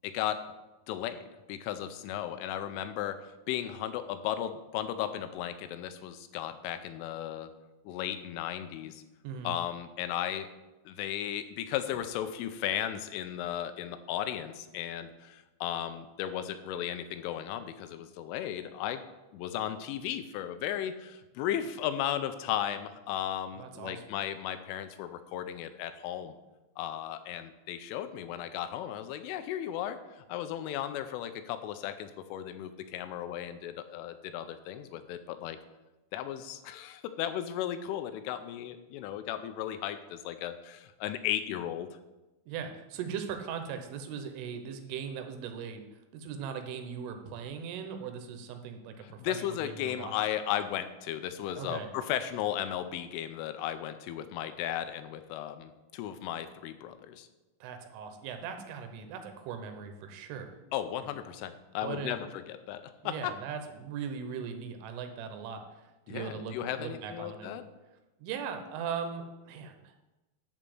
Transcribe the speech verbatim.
it got delayed because of snow, and I remember being hundled uh, bundled bundled up in a blanket, and this was, God, back in the late nineties, Mhm. um, and I they because there were so few fans in the in the audience, and, um, there wasn't really anything going on because it was delayed, I was on T V for a very brief amount of time, um, That's like, awesome. my my parents were recording it at home, uh, and they showed me when I got home, I was like, "Yeah, here you are." I was only on there for, like, a couple of seconds before they moved the camera away and did, uh did other things with it, but, like, that was that was really cool, and it got me you know, it got me really hyped as, like, a an eight-year-old. Yeah, so just for context, this was a this game that was delayed, this was not a game you were playing in, or this is something like a This professional was a game you were game I watching? I went to. This was a Okay. professional MLB game that I went to with my dad and with, um, two of my three brothers. That's awes yeah, that's gotta be that's a core memory for sure. Oh, one hundred percent. I What would never a forget that. yeah, that's really, really neat, I like that a lot, to be able to Yeah, do look you have look back anything on like it. that? Yeah, um, man.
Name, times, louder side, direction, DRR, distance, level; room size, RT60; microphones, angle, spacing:
voice 1, 0.0-0.4 0.9-7.5 7.9-9.0 9.4-10.5 10.9-19.0 19.3-26.4 26.8-35.6 36.1-41.9 49.0-57.3 60.7-63.3 66.1-67.6, left 11 dB, 85° left, 10 dB, 3.2 m, -35 dB
voice 2, 9.2-9.6 23.5-24.0 42.5-45.9 46.1-50.3 51.6-51.9 57.6-60.6 61.8-62.2 63.0-67.6 68.2-69.9, right 7 dB, 80° right, 7 dB, 3.3 m, -39 dB
11.0 x 4.1 x 7.8 m, 1.0 s
omnidirectional pair, 5.6 m